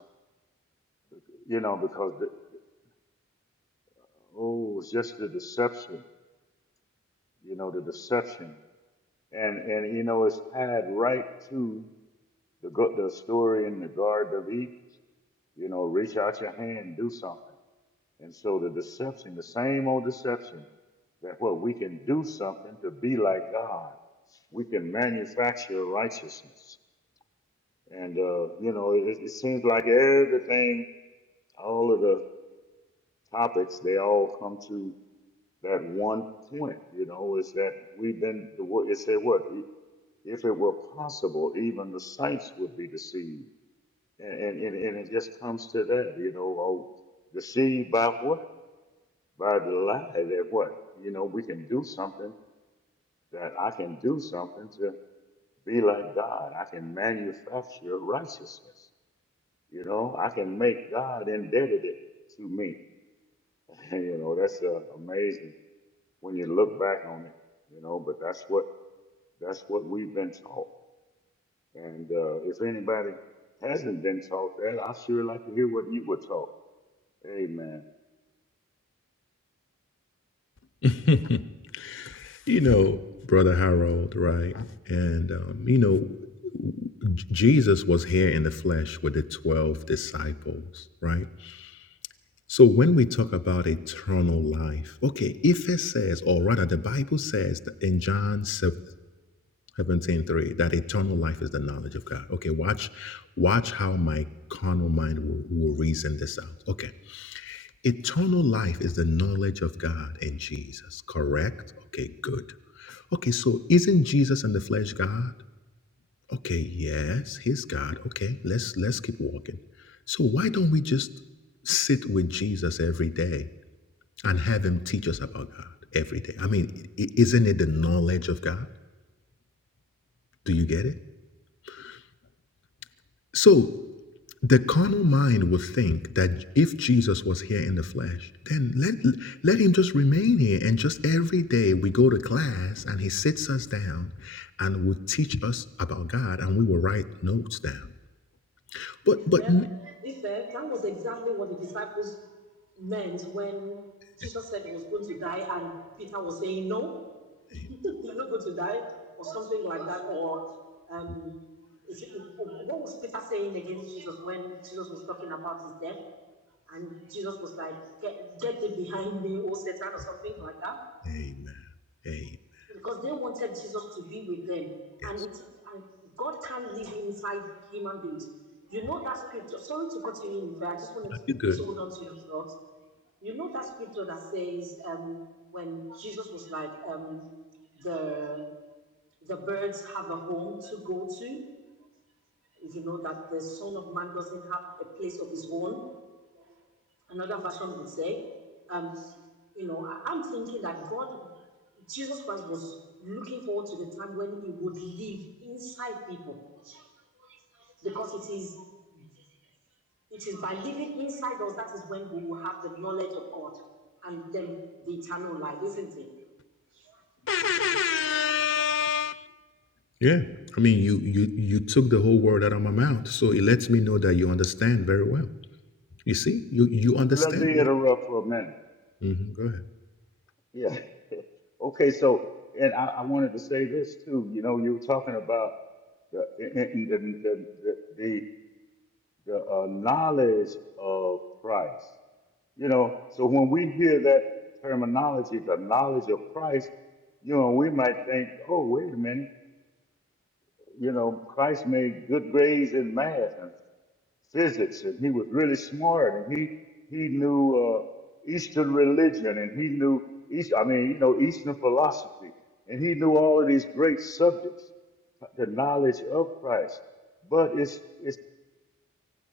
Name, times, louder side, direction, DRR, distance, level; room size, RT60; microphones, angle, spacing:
voice 1, 1.5-2.3 4.3-6.0 7.4-8.5 9.3-11.2 11.5-11.8 12.6-14.7 15.6-17.4 18.2-20.7 21.2-23.9 24.5-26.4 27.9-30.8 31.6-32.2 33.3-34.9 35.6-39.7 40.2-43.5 44.2-46.8 47.3-48.4 49.4-52.3 53.3-54.9 55.7-58.6 59.7-61.9 62.4-62.8 63.8-65.5 66.2-67.3 67.7-68.6 69.4-70.7 71.7-73.2 73.6-76.5 77.2-77.8 227.1-228.5 230.5-230.8 231.1-231.2 231.6-232.2 232.5-235.5 236.1-238.2 239.3-241.7 242.6-242.9 243.2-244.2 244.6-246.7 247.2-249.3 250.7-253.5 254.3-256.5 256.9-257.8 258.2-260.0 260.3-262.3 262.7-264.5 265.2-266.8 267.2-268.2, left 2 dB, 15° left, 12 dB, 0.6 m, -27 dB
voice 2, 80.8-81.5 81.7-83.0 83.3-86.2 86.4-91.7 92.5-98.7 99.8-111.5 111.9-112.4 112.8-115.3 116.3-119.6 120.1-121.1 121.6-123.5 124.2-128.7 130.5-130.9 131.7-132.0 133.3-133.8 134.4-147.9 148.7-149.7 157.5-157.7 171.1-171.5 172.1-172.3 181.3-181.6 217.3-219.3 220.0-225.3 226.1-227.7 229.0-229.6, left 3 dB, 60° left, 17 dB, 0.6 m, -25 dB
voice 3, 149.4-152.1 152.8-153.8 154.2-156.9 157.5-158.9 159.2-160.5 160.9-161.4 161.9-166.0 166.7-170.8 172.7-174.7 175.0-178.3 178.7-181.1 181.4-182.5 183.2-185.2 185.5-187.2 187.7-188.5 189.2-191.4 192.6-195.8 196.3-196.6 197.1-198.2 198.7-199.2 199.5-201.3 201.9-206.4 206.6-206.9 207.2-208.6 208.9-209.1 210.1-213.5 214.0-216.1 216.8-217.0, equal, 65° right, 3 dB, 4.1 m, -35 dB
23.0 x 16.0 x 9.2 m, 1.3 s
head